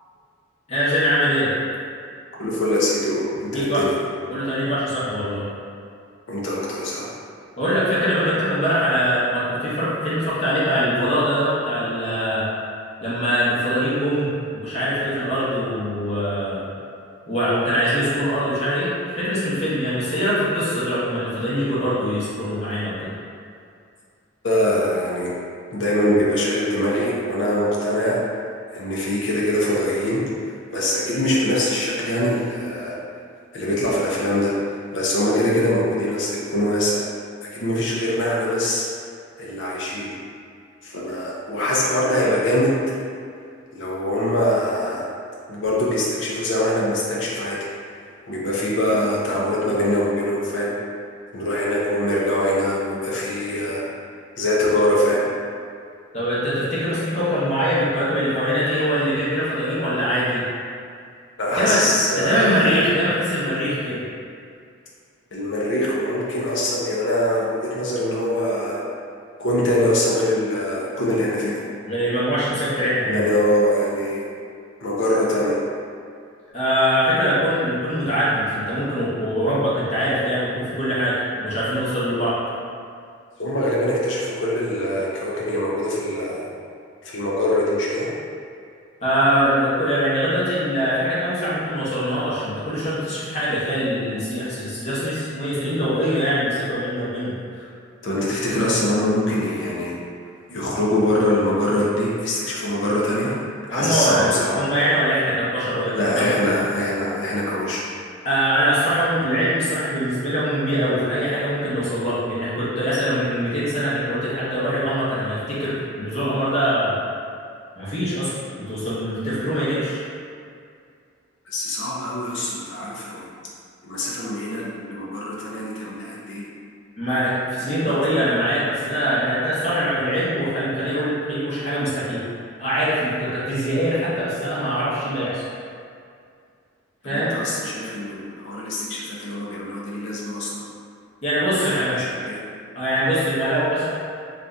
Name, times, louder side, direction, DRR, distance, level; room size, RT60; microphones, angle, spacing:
voice 1, 0.7-1.5 3.5-3.8 4.3-5.5 7.6-12.5 13.0-16.6 17.3-23.1 56.1-60.4 61.6-61.8 62.2-64.0 71.8-73.2 76.5-82.4 89.0-97.3 103.7-106.4 108.2-116.9 117.8-118.3 118.7-120.0 127.0-132.2 132.6-135.4 137.0-137.3 141.2-142.0 142.7-143.9, equal, 35° left, -10 dB, 1.0 m, -23 dB
voice 2, 2.3-4.0 6.3-7.1 24.4-25.3 25.7-28.2 28.7-33.0 33.5-37.1 37.4-38.9 39.4-40.1 40.8-42.8 43.7-45.1 45.5-47.6 48.3-50.7 51.3-53.8 54.4-55.3 61.4-62.8 65.3-68.8 69.4-71.6 73.1-74.3 74.8-75.6 83.4-86.5 87.0-88.1 97.6-97.7 98.0-99.9 100.5-103.4 103.7-104.7 105.9-107.8 121.5-123.3 123.8-126.4 127.8-128.2 137.0-140.7 141.4-142.4, left 1 dB, 70° left, -5 dB, 0.7 m, -23 dB
2.7 x 2.5 x 3.4 m, 2.3 s
head